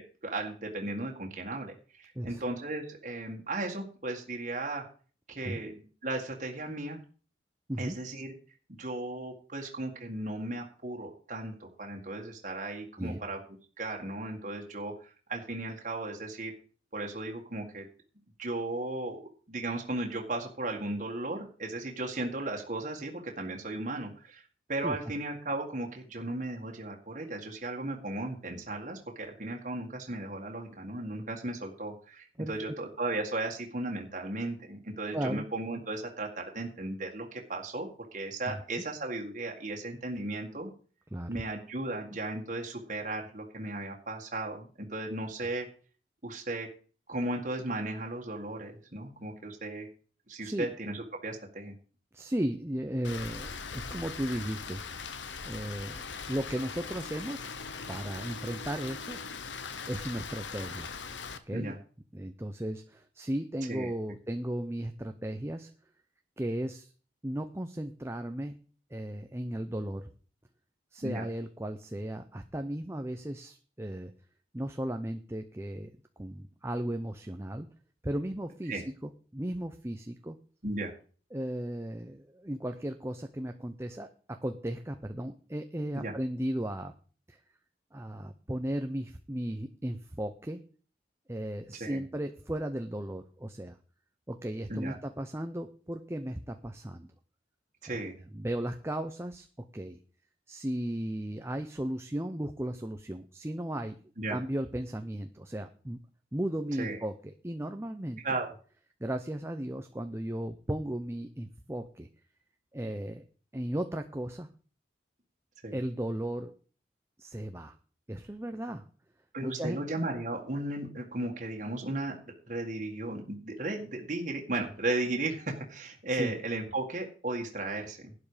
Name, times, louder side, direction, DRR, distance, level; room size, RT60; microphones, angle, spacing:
voice 1, 0.0-4.9 5.3-7.0 7.8-8.3 8.7-13.4 13.8-14.9 15.3-16.5 16.9-17.9 18.4-19.2 19.5-24.4 24.7-40.7 41.3-45.7 46.2-46.7 47.1-49.9 50.3-51.7 61.5-61.8 63.7-63.9 71.0-71.3 78.7-78.8 80.6-80.9 86.0-86.1 91.8-92.0 94.7-95.0 97.8-98.2 104.2-104.4 106.8-107.0 108.2-108.5 115.6-115.8 119.3-122.2 122.5-128.1, right 2 dB, 40° right, 0 dB, 1.9 m, -35 dB
voice 2, 35.1-35.5 38.5-38.6 41.1-41.4 50.4-50.7 52.1-54.9 55.5-57.5 57.9-59.2 59.9-60.9 61.4-61.7 62.1-65.7 66.4-66.9 67.2-68.6 68.9-70.1 70.9-74.1 74.5-75.9 76.2-77.7 78.0-80.4 81.3-86.9 87.3-87.4 87.9-90.6 91.3-93.8 94.3-97.1 97.9-98.0 98.3-99.5 99.7-100.0 100.5-106.0 106.3-108.2 109.0-112.1 112.7-113.2 113.5-114.5 115.7-116.5 117.2-117.7 118.1-118.9 119.4-119.8 126.2-126.3, right 1 dB, 15° right, 7 dB, 0.7 m, -35 dB
Rain, 53.0-61.4, left 5 dB, 80° left, 1.1 m, -40 dB
12.0 x 9.7 x 5.0 m, 0.40 s
head